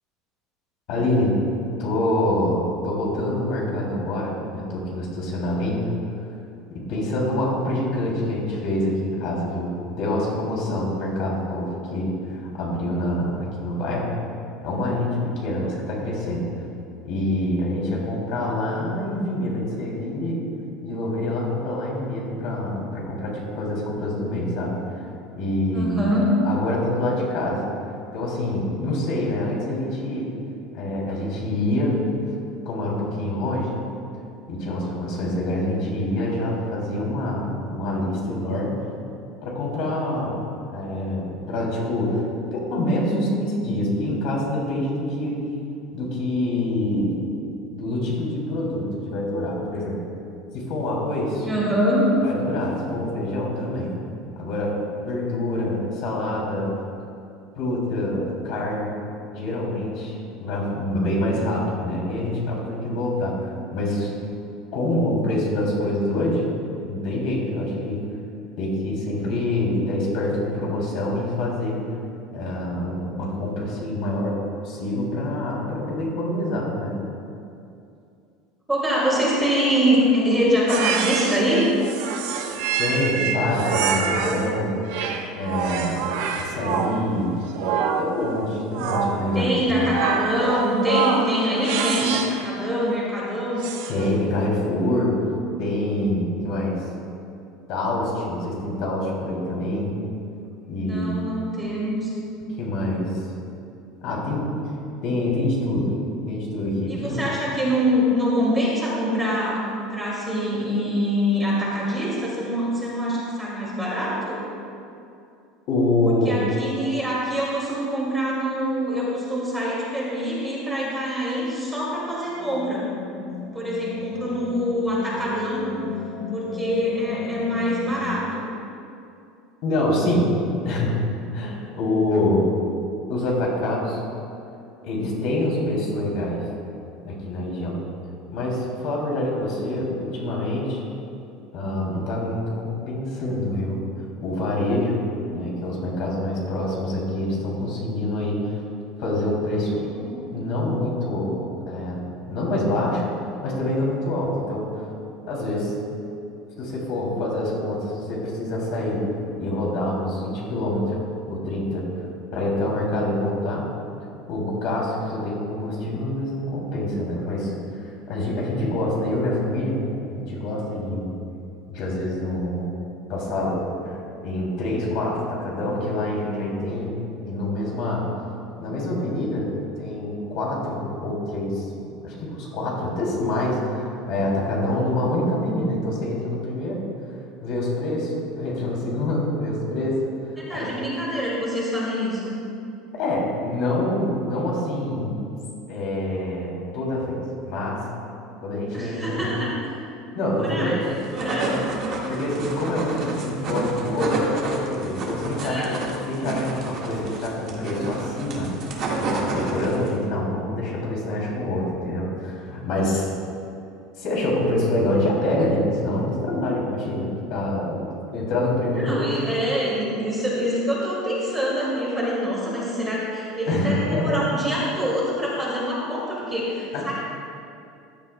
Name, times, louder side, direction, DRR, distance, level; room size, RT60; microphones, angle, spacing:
voice 1, 0.9-1.3 1.8-5.8 6.7-14.1 14.6-16.4 17.0-20.4 20.8-24.8 25.3-26.1 26.4-27.7 28.1-30.3 30.7-32.0 32.6-33.7 34.5-38.8 39.4-40.4 40.7-42.2 42.5-45.4 45.9-47.3 47.7-50.0 50.5-51.5 52.2-53.9 54.4-56.8 57.6-58.9 59.3-63.3 63.7-64.1 64.7-66.4 66.7-68.0 68.6-71.8 72.3-74.4 74.6-77.0 82.8-84.7 85.3-87.4 88.0-89.9 93.9-95.2 95.6-96.8 97.7-99.9 100.7-101.2 102.6-103.2 104.0-104.5 105.0-105.9 106.3-107.2 115.7-116.5 129.6-130.3 130.6-131.0 131.3-132.5 133.1-134.0 134.8-136.4 137.0-137.8 138.3-140.8 141.5-143.8 144.2-145.0 145.3-148.6 149.0-149.8 150.3-153.0 153.4-154.9 155.3-155.7 156.6-159.0 159.4-161.8 162.3-163.6 164.3-167.5 168.1-171.1 171.7-172.7 173.1-173.9 174.2-177.0 177.2-178.1 178.6-181.7 182.0-186.8 187.4-190.7 192.9-195.2 195.7-197.9 198.4-199.3 200.1-200.8 202.1-205.7 206.1-208.5 209.0-213.1 214.0-219.1 223.5-224.3 226.7-226.9, left 1 dB, 50° left, -3 dB, 2.7 m, -26 dB
voice 2, 25.7-26.3 51.4-52.0 78.7-81.7 89.3-93.7 100.6-102.1 106.9-114.5 116.2-122.9 123.2-125.7 126.3-128.4 149.8-150.2 184.7-184.8 190.5-192.3 198.7-199.7 200.3-201.7 205.4-205.8 218.8-226.9, equal, 5° right, -7 dB, 2.2 m, -25 dB
sound 1, 80.7-84.5 84.9-92.5 93.6-94.2, right 6 dB, 75° right, 0.9 m, -26 dB
sound 2, 122.2-128.2, left 7 dB, 75° left, 1.0 m, -35 dB
sound 3, 200.9-210.0, right 2 dB, 35° right, 1.6 m, -29 dB
15.0 x 11.5 x 2.2 m, 2.6 s
cardioid pair, 170°, 0 cm